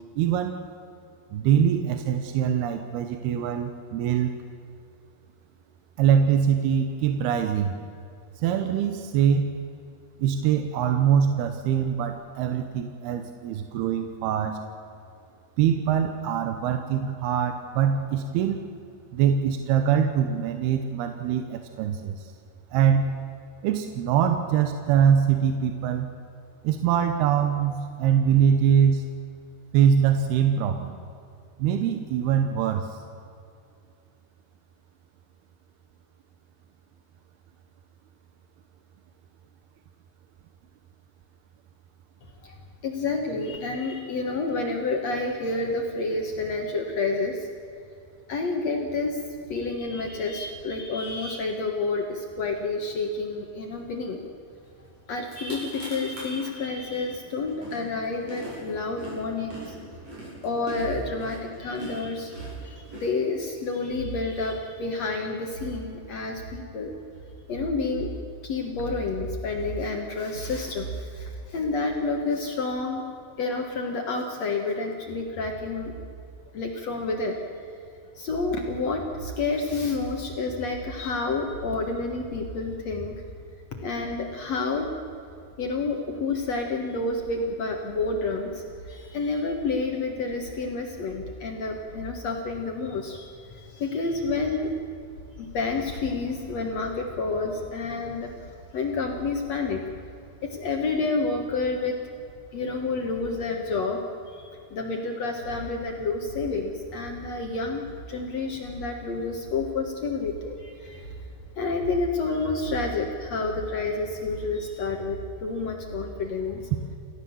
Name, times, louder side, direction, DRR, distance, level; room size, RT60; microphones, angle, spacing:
voice 1, 0.2-0.6 1.3-4.4 6.0-7.8 8.4-9.6 10.2-14.6 15.6-18.7 19.1-22.3 22.7-23.1 23.6-26.1 26.6-29.0 29.7-31.0 31.6-33.0, right 8 dB, 70° right, 7 dB, 2.7 m, -23 dB
voice 2, 42.2-42.6 42.8-47.5 48.3-49.2 49.5-54.2 55.1-59.7 60.4-67.0 67.5-68.1 68.4-73.0 73.4-75.9 76.5-77.4 78.1-83.2 83.8-84.9 85.6-94.8 95.4-99.9 100.4-102.0 102.5-107.8 108.1-111.3 111.5-116.7, left 3 dB, 60° left, 2 dB, 1.7 m, -29 dB
sound 1, 54.9-55.0 55.2-56.5 56.9-63.7, right 2 dB, 35° right, 7.6 m, -42 dB
28.5 x 15.0 x 7.2 m, 2.5 s
omnidirectional pair, 5.2 m